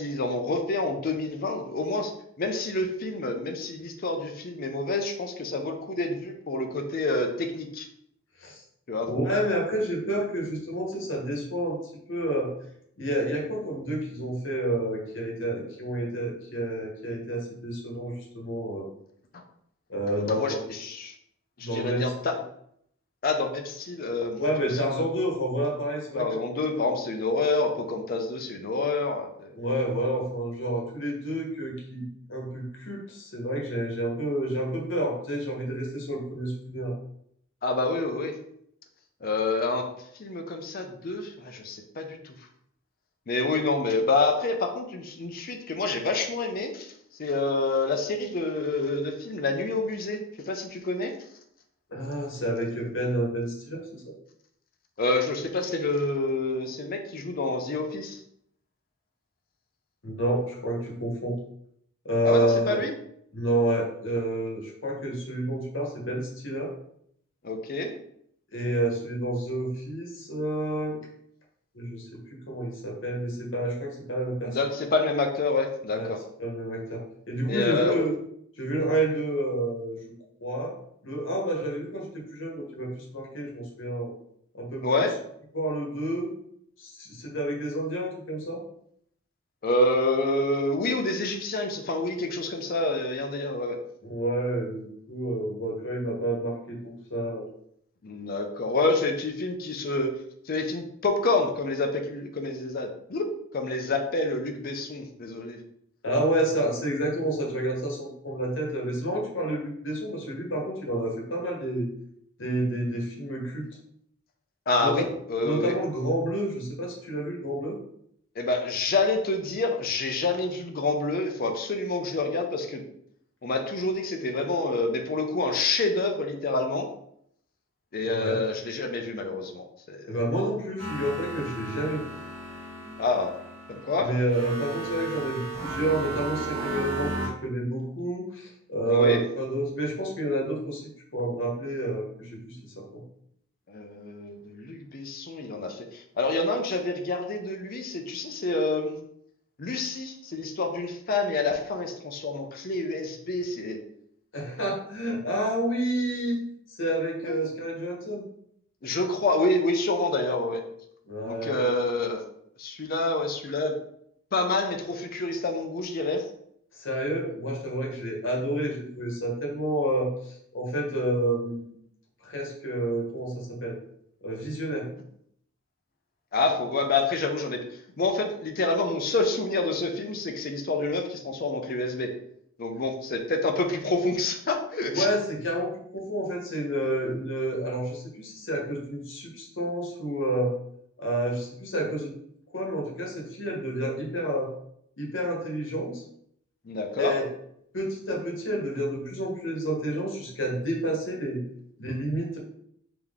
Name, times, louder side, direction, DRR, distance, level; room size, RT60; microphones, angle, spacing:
voice 1, 0.0-2.1 2.4-7.9 8.9-9.1 19.3-19.4 20.2-21.1 21.6-22.4 23.2-24.4 24.8-25.0 26.2-29.5 37.6-38.4 39.2-39.9 40.2-42.3 43.3-46.9 47.2-50.2 50.5-51.1 55.0-58.2 62.2-62.9 67.4-67.9 74.5-76.2 77.5-78.0 84.8-85.2 89.6-93.8 98.0-100.2 100.5-105.6 114.7-115.7 118.4-122.8 123.4-126.9 127.9-130.1 133.0-133.3 133.7-134.1 138.9-139.2 143.7-149.0 149.6-153.8 157.2-157.5 158.8-160.6 161.3-162.2 162.6-163.8 164.3-166.2 176.3-177.7 178.0-182.1 182.6-185.1 196.6-197.2, left 3 dB, 50° left, 5 dB, 0.5 m, -28 dB
voice 2, 9.0-11.8 12.1-12.5 13.0-18.9 19.9-20.6 21.6-22.1 24.4-26.3 29.5-37.0 51.9-54.0 60.0-61.4 62.0-62.8 63.3-66.7 68.5-71.0 71.7-74.6 75.9-78.1 78.6-80.0 80.4-80.8 81.0-84.1 84.5-85.1 85.5-86.3 86.8-88.6 94.0-97.5 106.0-111.9 112.4-113.7 114.8-115.0 115.4-117.8 128.1-128.4 130.1-132.1 134.0-143.0 154.3-156.4 156.7-158.2 161.1-161.6 166.7-171.7 172.2-173.8 174.2-174.9 184.9-190.5 191.0-192.1 192.5-194.5 195.0-196.0 196.9-197.3 197.7-201.4 201.8-202.4, right 1 dB, 70° left, -1 dB, 1.1 m, -29 dB
sound 1, 130.8-137.3, right 2 dB, 85° right, 1.2 m, -35 dB
3.6 x 2.9 x 3.6 m, 0.69 s
head